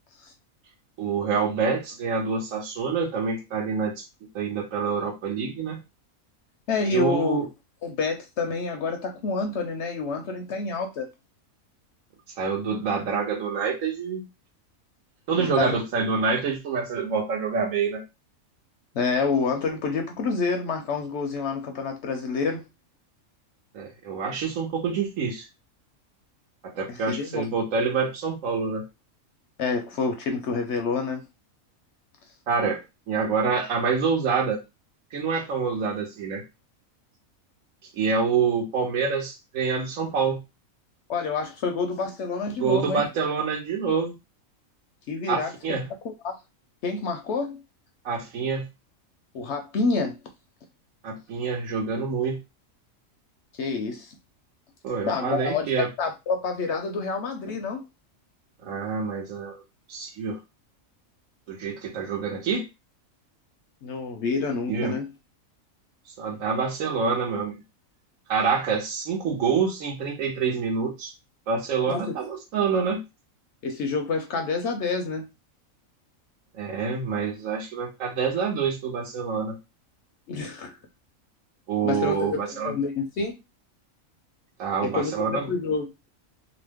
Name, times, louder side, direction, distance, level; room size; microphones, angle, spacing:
voice 1, 1.0-4.1 4.3-5.8 6.8-7.5 12.4-14.2 15.3-18.0 23.7-25.5 26.6-28.8 32.5-34.6 35.1-36.4 37.9-40.4 42.6-44.1 45.3-45.9 48.0-48.7 51.0-52.4 54.8-55.9 58.6-59.6 59.9-60.4 61.5-62.6 64.7-65.0 66.2-67.6 68.3-71.1 71.5-73.0 76.5-79.6 81.7-82.7 84.6-85.5, right 5 dB, 70° right, 1.2 m, -26 dB
voice 2, 6.7-7.5 7.8-11.1 15.4-15.8 18.9-22.6 26.9-27.4 29.6-31.2 41.1-43.1 45.1-45.8 46.0-46.3 46.8-47.6 49.3-50.2 53.6-54.1 55.1-57.9 63.8-65.1 71.9-72.2 73.6-75.3 80.3-80.8 81.8-82.4 82.6-83.4 84.8-85.9, left 4 dB, 65° left, 0.7 m, -28 dB
3.0 x 2.0 x 3.4 m
omnidirectional pair, 1.4 m